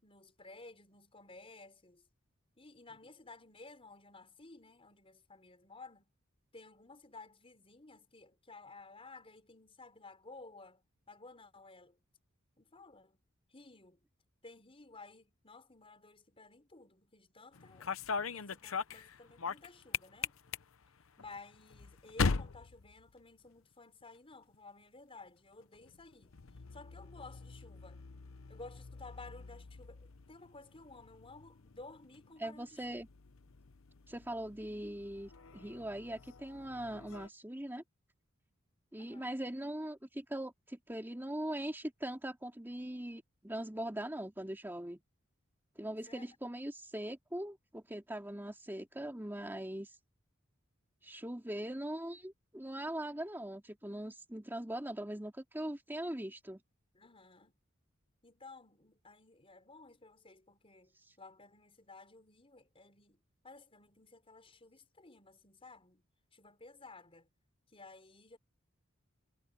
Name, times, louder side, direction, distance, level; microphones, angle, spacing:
voice 1, 0.0-2.0 2.6-6.1 6.5-12.0 12.6-13.2 13.5-14.0 14.4-18.0 18.3-20.4 21.2-26.3 26.7-28.0 28.5-33.0 39.0-39.4 46.1-46.3 56.9-57.5 58.2-66.0 66.3-67.3 67.7-68.4, left 3 dB, 30° left, 4.7 m, -55 dB
sound 1, 17.5-23.7 24.0-24.5 25.6-37.3, left 5 dB, 80° left, 0.8 m, -42 dB
voice 2, 32.4-33.1 34.1-37.8 38.9-45.0 45.8-49.9 51.0-56.6, right 1 dB, 10° right, 2.5 m, -41 dB
head